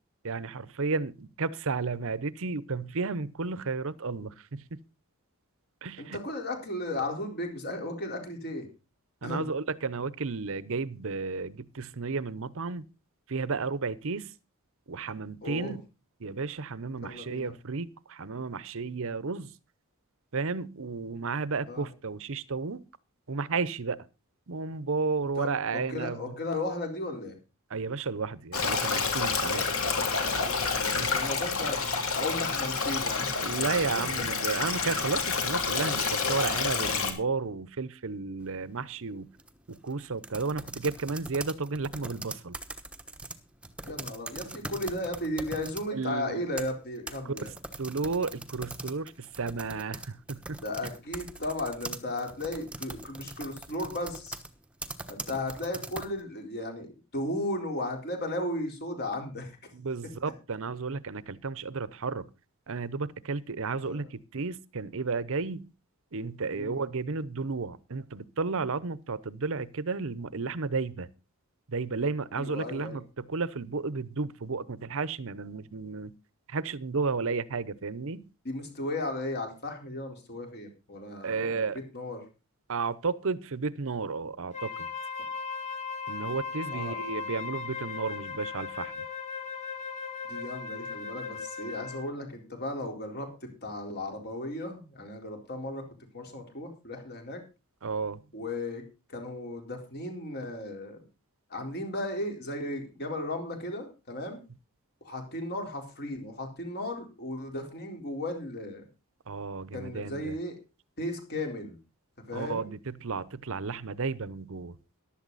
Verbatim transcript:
يعني حرفيا كبسة على معدتي، وكان فيها من كل خيرات الله. انت كل الاكل على طول بيكبس، واكل اكلة ايه؟ انا عاوز اقول لك، انا واكل جايب جبت صينية من مطعم فيها بقى ربع تيس وحمامتين. اوه. يا باشا، حمامة حلوة دي. محشية فريك وحمامة محشية رز، فاهم، ومعاها بقى اه. كفتة وشيش طاووق ومحاشي بقى، ممبار، ورق طب واكلها عنب. واكلها لوحدك دي ولا ايه؟ أي يا باشا، لوحدي انا كان هيشيل مش عارف. انا بس اقول لك حمامتين يعني. لا يا عم، ده انا كان خلاص الحمام كلها مش كفتة ورق عنب وممبار وفلفل محشي و- وكوسة وبتاع ده، وانا كنت جايب كمان زيادة طاجن لحمة بالبصل. يا نهار أبيض. يا ابني كل ده يا ابني، دي عزومة عائلة يا ابني كاملة. الكوليسترول الكوليسترول في السماء. ده اكيد طبعا، ده انت هتلاقي ك- مش كوليسترول بس، انت هتلاقي كل ال- يعني دهون، وهتلاقي بلاوي سودا عندك. بالظبط، انا عاوز اقول لك انا اكلتها مش قادر اتحرك. انا يا دوبك اكلت، عاوز اقول لك التيس كان ايه بقى جاي. انت هو مم. جايبين الضلوع، انت بتطلع العظمه بتاعت الضلع كده، الم- اللحمه دايبه دايبه لايمه. عاوز اقول ايوه لك ايوه اللحمه ايوه. بتاكلها في البق بتدوب في بقك، ما تلحقش، ما ما- مش ما تلحقش تندوها ولا اي حاجه، فاهمني. دي مستوية على ايه؟ على الفحم دي، ولا مستوية فين؟ ولا ولا في آه، بيت نار؟ اعتقد في بيت نار، اه اعتقد ان هو التيس اه. بي... بيعملوه في بيت النار، مش باش على الفحم. دي جامدة دي، خلي بالك. بس ايه، عايز اقول لك انت بقى لو جربت بتاع العربوية، يعني انا جربتها مرة كنت في مرسى مطروح في رحلة هناك، اه. وكانوا دافنين آه، عاملين بقى ايه زي جبل رملة كده، تمام، وحاطين نار، حفرين وحاطين نار ودافنين جواه ال- اه، كان جمدان زي ده. ايه، تيس كامل، انت اه، دي فاهم. تطلع تطلع اللحمه دايبه من جوه.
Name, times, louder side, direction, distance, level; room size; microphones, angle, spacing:
voice 1, 0.2-4.8 5.8-6.2 9.2-12.8 13.3-14.3 14.9-15.8 16.2-19.5 20.3-22.8 23.3-24.1 24.5-26.2 27.7-29.8 30.9-31.2 33.3-39.3 39.7-42.6 45.9-46.5 47.2-47.5 47.8-50.6 59.7-62.3 62.7-65.7 66.1-71.1 71.7-76.1 76.5-78.3 81.2-81.8 82.7-84.9 86.1-89.1 97.8-98.2 109.3-110.4 112.3-114.7, right 4 dB, 65° right, 0.8 m, -33 dB
voice 2, 6.0-8.7 9.2-9.5 15.4-15.8 17.0-17.5 21.7-21.9 25.4-27.4 30.4-31.8 32.1-33.4 43.9-47.5 50.6-54.4 55.1-59.6 63.8-64.0 66.5-66.8 72.4-73.0 78.4-81.7 81.9-82.2 86.7-87.0 90.2-95.8 96.1-97.4 98.3-98.8 99.1-101.0 101.5-104.4 105.0-108.9 109.7-110.6 111.0-111.8 112.3-112.7, left 1 dB, 45° left, 4.1 m, -35 dB
Stream, 28.5-37.1, left 5 dB, 65° left, 2.7 m, -29 dB
sound 1, 38.4-38.7 39.3-45.9 46.3-56.2, right 2 dB, 5° right, 1.0 m, -42 dB
Wind instrument woodwind instrument, 84.5-92.1, left 5 dB, 30° left, 3.1 m, -37 dB
14.5 x 11.5 x 4.1 m
head